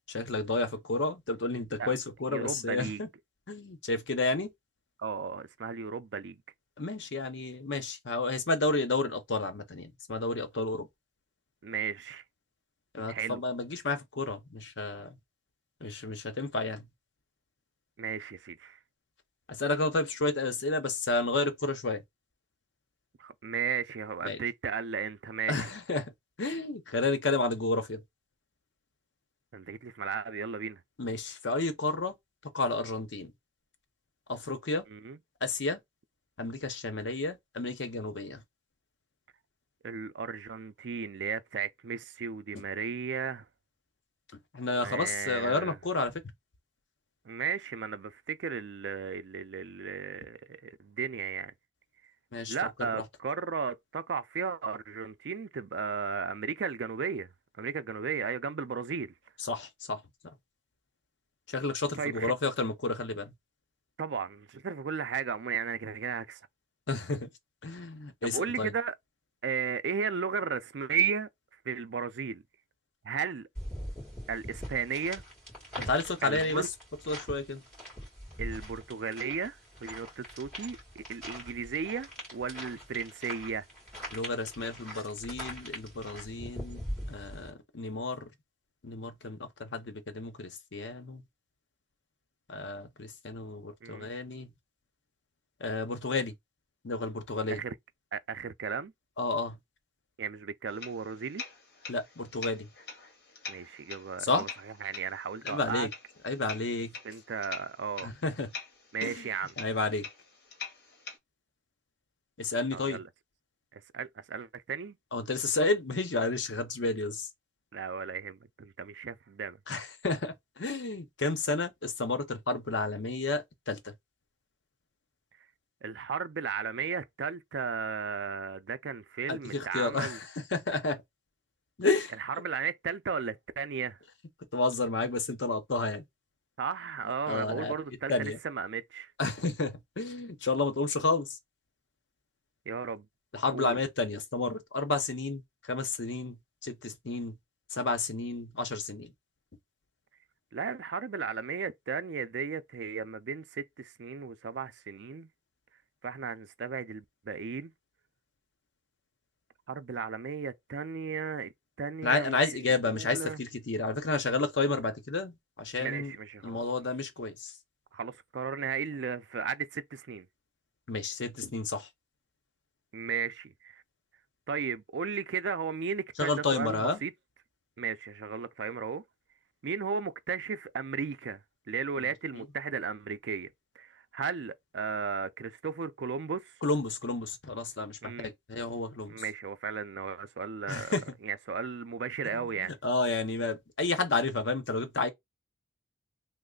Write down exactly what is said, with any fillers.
شكلك ضايع في الكوره، انت بتقول لي انت لا، كويس في الكوره بس. يوروبا ليج. شايف كده يعني. اه اسمها اليوروبا ليج. ماشي يعني، ماشي، هي اسمها دوري دوري الابطال عامه، يعني اسمها دوري ابطال اوروبا. ماشي. ما حلو. ما ما تجيش معايا في الكوره، مش مش مش هتنفع يعني. ماشي يا سيدي. اسالك انا طيب شويه اسئله بس هنغير الكوره شويه. خ- ماشي، هبقى ماشي. ابتديت تقلق انت. ماشي. خلينا نتكلم عن الجغرافيا. انت جيت لي في ملعبي، يلا بينا. ماشي، في اي قاره تقع الارجنتين؟ افريقيا، مم. اسيا، امريكا الشماليه، امريكا الجنوبيه. الارجنتين اللي هي بتاعت ميسي ودي ماريا. احنا خلاص غيرنا آه. الكوره على فكره. ماشي، ما انا بفتكر ال ال ال ال الدنيا يعني. ماشي، لا، فكر براحتك. قارة تقع فيها أرجنتين تبقى أمريكا الجنوبية. أمريكا الجنوبية، أيوة، جنب البرازيل. صح صح صح. شكلك شاطر في طيب خ... الجغرافيا اكتر من الكوره، خلي بالك. طبعا شاطر في كل حاجة عموما، يعني أنا كده كده هكسب. طب قول اسال لي طيب. كده. آه، إيه هي اللغة الرسمية في البرازيل؟ هل الإسبانية، انت عارف صوتك عليا ليه؟ البرت... بس حط صوتك شويه كده. البرتغالية، ودي نقطة صوتي، الإنجليزية ولا الفرنسية؟ لغه رسميه في البرازيل، البرازيل. آه نيمار. نيمار كان من اكتر حد بيكلمه كريستيانو. آه كريستيانو مم. برتغالي. آه برتغالي. اللغه البرتغاليه. آخر آخر كلام. اه اه. يعني مش بيتكلموا برازيلي؟ لا، برتغالي. ماشي، إجابة إجابة صح. صحيحة، يعني أنا حاولت عيب عليك، أوقعك. عيب عليك. بس أنت. اه. ماشي يا عم. عيب عليك. اسالني اه طيب. يلا. اسأل أسألك تاني. او انت لسه سائل؟ ماشي، معلش ما خدتش بالي بس. لا ولا يهمك، أنت مش شايف قدامك. كم سنة استمرت الحرب العالمية الثالثة؟ الحرب العالمية التالتة، ده كان فيلم اديك اختيار. اتعمل. الحرب العالمية التالتة ولا التانية؟ كنت بهزر معاك بس انت لقطتها يعني. صح، اه، أنا اه بقول لا، برضو التالتة الثانية. لسه ما قامتش. ان شاء الله ما تقومش خالص. يا رب. الحرب العالمية قول. الثانية استمرت أربع سنين، خمس سنين، ست سنين، سبع سنين، عشر سنين. لا، الحرب العالمية التانية ديت هي ما بين ست سنين وسبع سنين، فاحنا هنستبعد الباقيين. الحرب العالمية التانية انا عايز التانية انا عايز بسم اجابه، مش عايز الله. تفكير كتير على فكره. انا هشغل لك تايمر بعد كده عشان ماشي ماشي، خلاص. الموضوع ده مش كويس. خلاص، القرار النهائي اللي في قعدة ست سنين. ماشي، ست سنين صح. ماشي. طيب قول لي كده، هو مين اكتشف، شغل ده تايمر سؤال ها. بسيط. ماشي، هشغل لك تايمر اهو. مين هو مكتشف امريكا اللي هي الولايات ماشي. المتحدة الامريكية؟ هل آه كريستوفر كولومبوس؟ كولومبوس كولومبوس خلاص، لا مش مم. محتاج، هي هو كولومبوس. ماشي، هو فعلا هو سؤال، آه، يعني سؤال مباشر قوي يعني. اه يعني ما... اي حد عارفها، فاهم؟ انت لو جبت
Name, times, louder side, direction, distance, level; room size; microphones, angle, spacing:
voice 1, 0.1-3.1 3.5-4.5 6.8-10.9 12.9-15.2 15.8-16.9 19.5-22.0 24.2-24.4 25.5-26.1 26.4-28.0 31.0-32.1 32.4-33.3 34.3-34.8 35.4-35.8 36.4-38.4 44.5-46.2 52.3-53.0 59.4-60.3 61.5-63.3 66.9-67.3 67.6-68.7 75.8-76.7 77.1-77.6 84.1-88.3 88.8-91.2 92.5-94.5 95.6-96.3 96.8-97.6 99.2-99.6 101.9-102.7 104.2-104.5 105.4-105.9 106.2-106.9 108.0-108.5 109.0-110.1 112.4-113.0 115.1-117.3 119.7-123.9 129.3-131.0 131.8-132.1 134.5-136.0 137.3-137.7 138.1-138.4 139.2-141.4 143.3-147.4 147.7-149.1 162.0-166.1 166.4-167.5 170.9-171.9 176.2-177.0 182.0-182.1 182.3-182.5 186.6-189.1 190.7-191.0 192.3-195.1, left 3 dB, 75° left, 0.8 m, -31 dB
voice 2, 2.3-3.0 5.0-6.4 11.6-12.2 13.1-13.4 18.0-18.8 23.2-25.7 29.5-30.8 34.9-35.2 39.8-43.4 44.8-45.8 47.3-51.5 52.5-57.3 57.6-59.1 62.0-62.3 64.0-66.4 68.2-69.0 69.4-71.3 71.7-72.4 73.0-73.5 74.3-75.2 76.2-76.7 78.4-83.7 93.8-94.1 97.5-97.7 98.1-98.9 100.2-101.4 103.5-104.5 104.8-105.9 107.0-108.1 108.9-109.5 112.7-113.1 113.7-115.0 117.7-119.6 125.8-130.2 132.4-134.0 136.6-139.1 142.7-143.1 143.5-143.8 150.5-155.3 156.0-157.7 159.7-161.5 161.8-162.4 162.9-163.4 165.8-166.6 167.9-170.3 172.9-173.8 174.5-177.1 177.8-179.0 179.6-181.4 181.7-186.5 188.0-188.3 189.1-190.9 191.2-192.7, right 6 dB, 70° right, 0.4 m, -35 dB
sound 1, 73.5-87.5, equal, 5° left, 1.9 m, -42 dB
sound 2, 100.7-111.2, left 5 dB, 55° left, 1.0 m, -45 dB
3.2 x 2.0 x 3.7 m
head